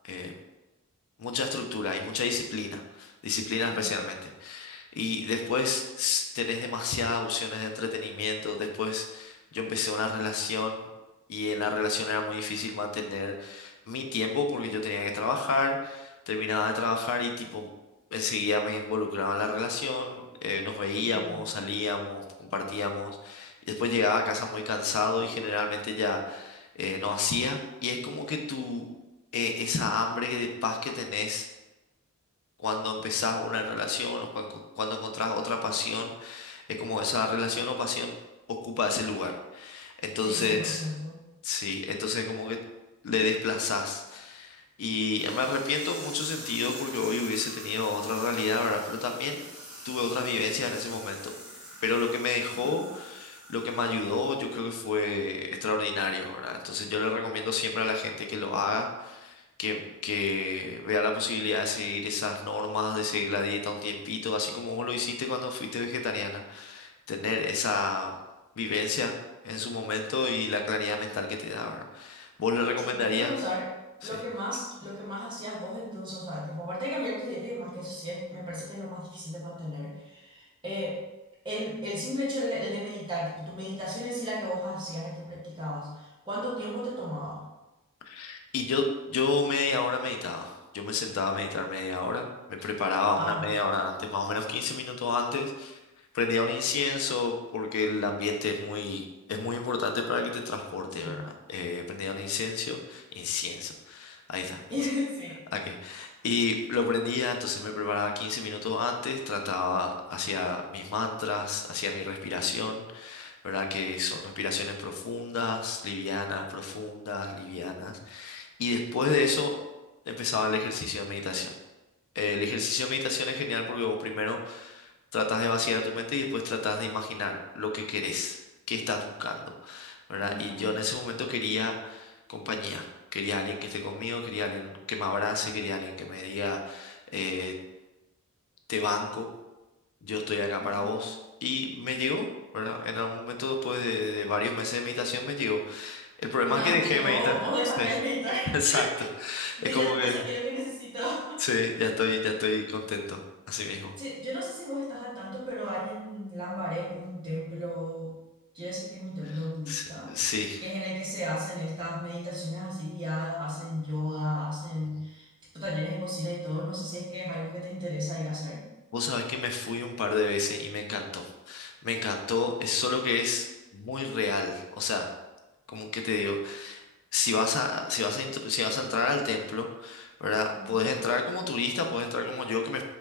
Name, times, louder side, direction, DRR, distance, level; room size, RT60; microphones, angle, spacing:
voice 1, 1.2-10.9 11.3-17.7 18.1-28.9 29.3-31.5 32.6-38.1 38.6-40.9 41.4-42.6 43.0-49.4 49.8-51.3 51.8-68.1 68.6-69.2 69.4-73.4 74.0-74.1 88.1-95.8 96.1-104.6 105.5-119.6 120.1-121.5 122.2-128.4 128.7-137.5 138.7-139.3 140.0-142.3 142.5-147.4 147.8-147.9 148.5-148.9 149.2-150.2 151.4-153.2 153.5-153.9 159.2-159.4 159.7-160.7 168.9-175.1 175.7-176.8 177.1-182.8, left 4 dB, 75° left, 5 dB, 0.4 m, -30 dB
voice 2, 3.7-4.1 21.0-21.4 40.2-41.2 52.5-52.9 72.8-73.7 74.0-81.0 81.4-87.5 93.2-93.4 101.0-101.3 104.7-105.4 105.9-106.1 130.2-130.7 140.6-141.0 146.5-149.1 149.3-151.4 154.0-158.1 158.5-160.1 160.6-165.3 165.5-168.6 180.6-180.7, equal, 20° right, -5 dB, 0.8 m, -34 dB
sound 1, 45.2-55.0, right 1 dB, 5° right, 0.4 m, -45 dB
3.0 x 2.2 x 3.3 m, 1.1 s
head